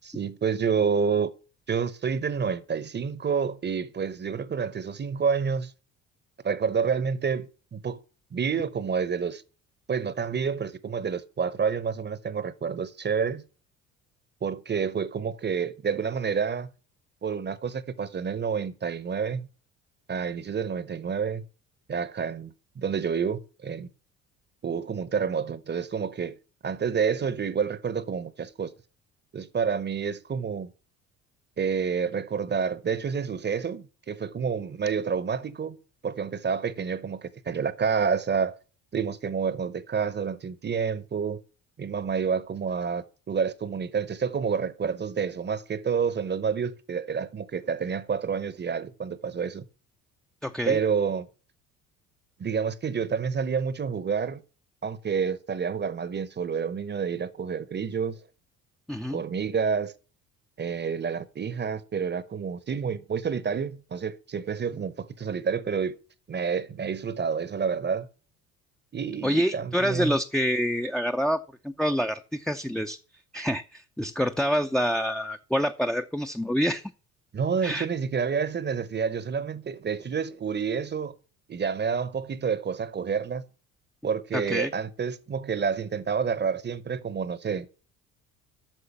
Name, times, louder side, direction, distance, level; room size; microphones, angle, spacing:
voice 1, 0.0-1.3 1.7-5.7 6.4-8.0 8.3-9.4 9.9-13.4 14.4-16.7 17.2-19.5 20.1-21.4 21.9-23.9 24.6-26.4 26.6-28.7 29.3-30.7 31.6-35.8 36.0-38.6 38.9-41.4 41.8-49.6 50.7-51.3 52.4-54.4 54.8-58.2 59.1-59.9 60.6-66.0 66.3-68.1 68.9-70.2 77.3-81.1 81.5-83.4 84.0-87.7, right 6 dB, 25° right, 0.8 m, -29 dB
voice 2, 50.4-50.8 58.9-59.2 69.2-73.0 73.3-76.8 77.6-77.9 84.3-84.7, equal, ahead, 0.5 m, -27 dB
9.0 x 6.5 x 7.0 m
hypercardioid pair, 55°, 40 cm